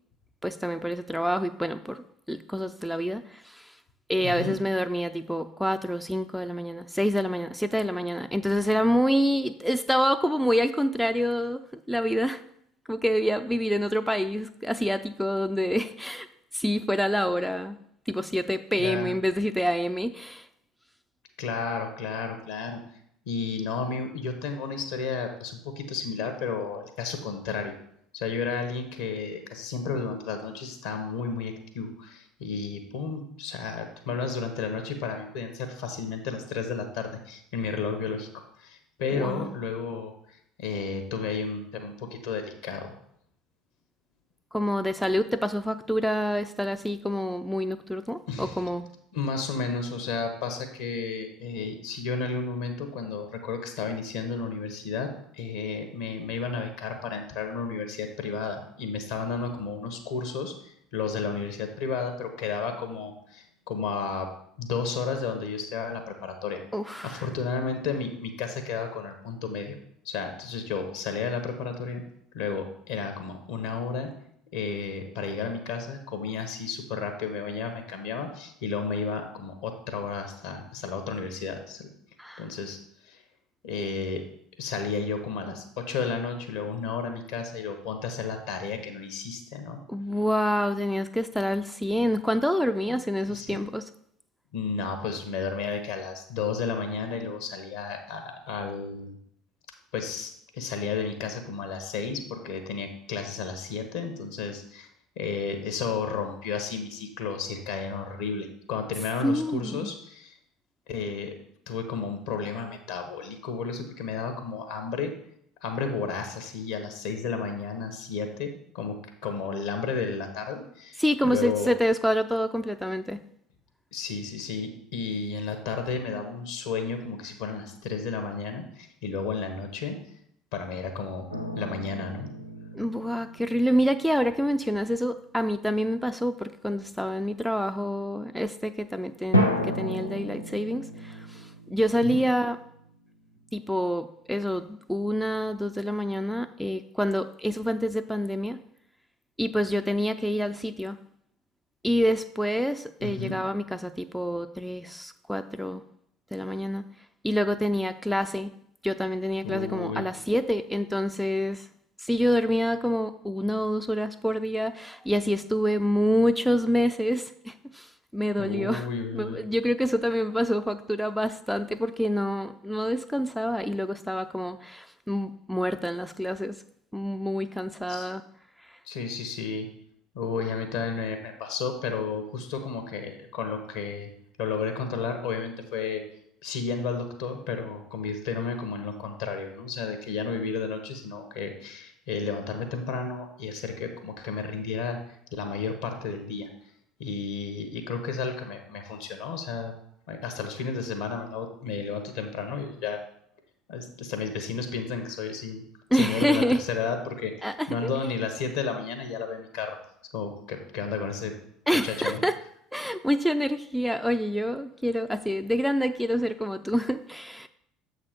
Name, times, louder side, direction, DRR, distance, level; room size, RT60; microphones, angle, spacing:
voice 1, 0.4-3.7 4.1-12.4 12.9-16.3 16.5-17.8 18.1-20.5 39.1-39.5 44.5-48.9 66.7-67.2 82.2-82.4 89.9-93.8 109.2-109.9 121.0-123.2 132.7-142.6 143.5-148.6 149.4-151.0 151.8-155.8 156.3-156.9 157.2-158.5 158.8-161.7 162.0-168.9 169.1-176.6 176.9-178.2 205.9-206.6 207.4-207.9 211.7-212.3 212.7-217.5, equal, ahead, 8 dB, 0.4 m, -27 dB
voice 2, 4.2-4.5 18.8-19.1 21.4-22.8 23.3-27.7 28.1-42.9 48.3-48.7 49.1-64.3 64.6-66.6 67.0-69.8 70.0-72.0 72.3-74.1 74.5-81.9 82.4-82.8 83.1-83.2 83.6-84.2 84.6-89.8 92.9-93.0 93.3-93.6 94.5-99.1 99.9-104.9 105.2-110.4 110.9-111.3 111.7-115.1 115.6-119.0 119.2-121.7 123.9-130.0 130.5-132.3 142.0-142.2 153.0-153.4 159.4-160.1 168.4-169.5 177.9-178.1 178.9-179.7 180.1-184.1 184.4-186.0 186.4-195.0 195.3-196.5 197.0-199.7 200.1-203.0 203.7-205.6 205.9-209.8 210.1-211.4 211.7-212.2, left 5 dB, 65° left, 6 dB, 1.1 m, -32 dB
sound 1, 131.3-134.4 139.3-143.0, equal, 90° left, 0.5 m, -31 dB
7.2 x 4.0 x 5.1 m, 0.71 s
figure-of-eight pair, 60°, 0 cm